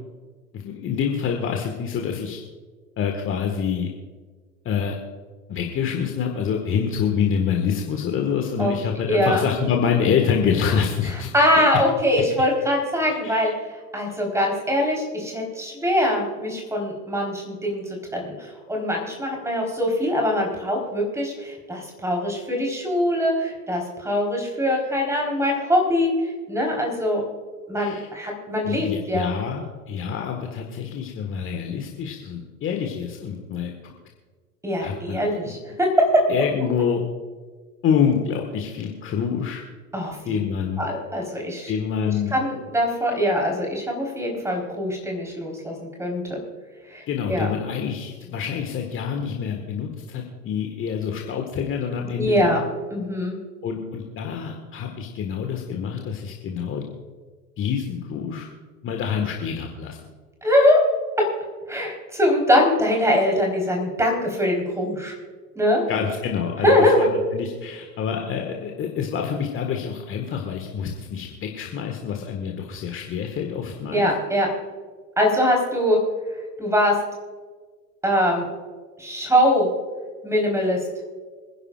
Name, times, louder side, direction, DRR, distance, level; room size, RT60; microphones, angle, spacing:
voice 1, 0.5-2.4 3.0-3.9 4.6-5.0 5.5-11.6 13.2-13.5 27.8-28.1 28.6-33.9 34.8-35.6 36.3-37.0 37.8-39.6 40.3-40.9 41.7-42.3 47.1-52.5 53.6-56.8 57.6-58.5 58.8-60.0 65.9-74.1, left 7 dB, 30° left, 2 dB, 1.7 m, -26 dB
voice 2, 9.1-9.5 11.3-13.5 13.9-26.1 26.5-27.2 27.7-29.3 34.6-36.0 39.9-40.4 40.8-41.7 42.3-46.4 46.9-47.5 52.2-52.6 52.9-53.4 60.4-60.8 61.7-65.1 65.5-65.8 66.6-67.1 73.9-74.5 75.2-76.0 76.6-76.9 78.0-78.5 79.0-79.7 80.2-80.8, left 1 dB, 5° right, 0 dB, 4.1 m, -22 dB
26.5 x 11.0 x 2.5 m, 1.4 s
figure-of-eight pair, 85°, 44 cm